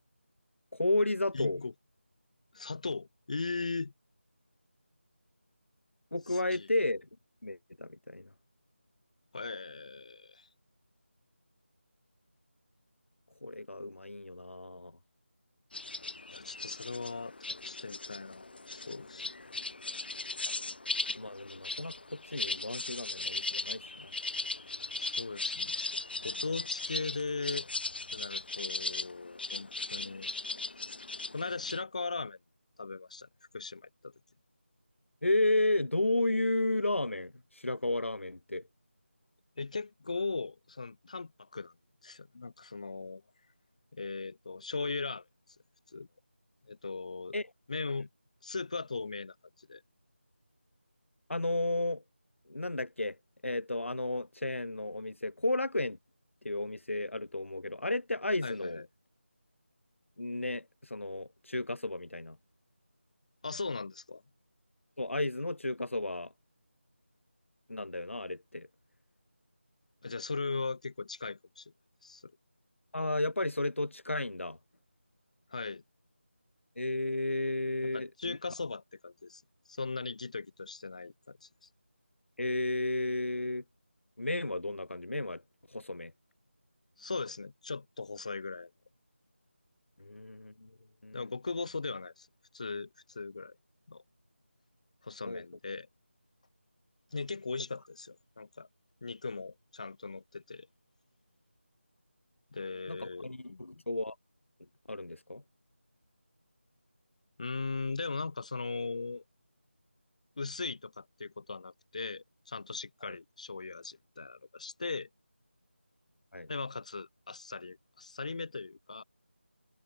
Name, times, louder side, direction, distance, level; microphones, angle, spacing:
voice 1, 0.7-1.6 6.1-7.1 7.4-8.3 13.4-14.9 21.1-24.1 35.2-38.6 47.3-47.5 51.3-52.0 52.5-53.2 53.4-56.0 56.4-58.8 60.2-62.4 65.0-66.3 67.7-68.7 72.9-74.6 76.8-78.4 82.4-83.6 84.2-85.4 85.7-86.1 90.0-90.7 91.0-91.2 95.2-95.4 102.9-104.2 104.9-105.4 113.0-113.2 116.3-116.5, left 2 dB, 80° left, 2.0 m, -33 dB
voice 2, 1.3-1.7 2.5-3.9 6.3-6.7 9.3-10.5 16.3-19.3 24.9-27.7 28.1-30.3 31.3-32.4 32.8-33.3 33.5-34.1 39.6-41.7 42.0-43.2 43.9-45.2 45.9-46.1 46.7-47.3 47.7-48.1 48.4-49.8 58.4-58.8 63.4-64.2 70.0-71.7 72.0-72.3 75.5-75.8 77.9-79.4 79.7-81.5 87.0-88.7 91.1-92.3 92.5-93.5 93.9-94.0 95.0-95.9 97.1-98.7 99.0-100.7 102.5-103.6 107.4-109.2 110.4-115.1 116.5-119.0, left 4 dB, 35° left, 3.1 m, -38 dB
sound 1, 15.7-31.8, left 3 dB, 50° left, 1.2 m, -38 dB
figure-of-eight pair, 175°, 7 cm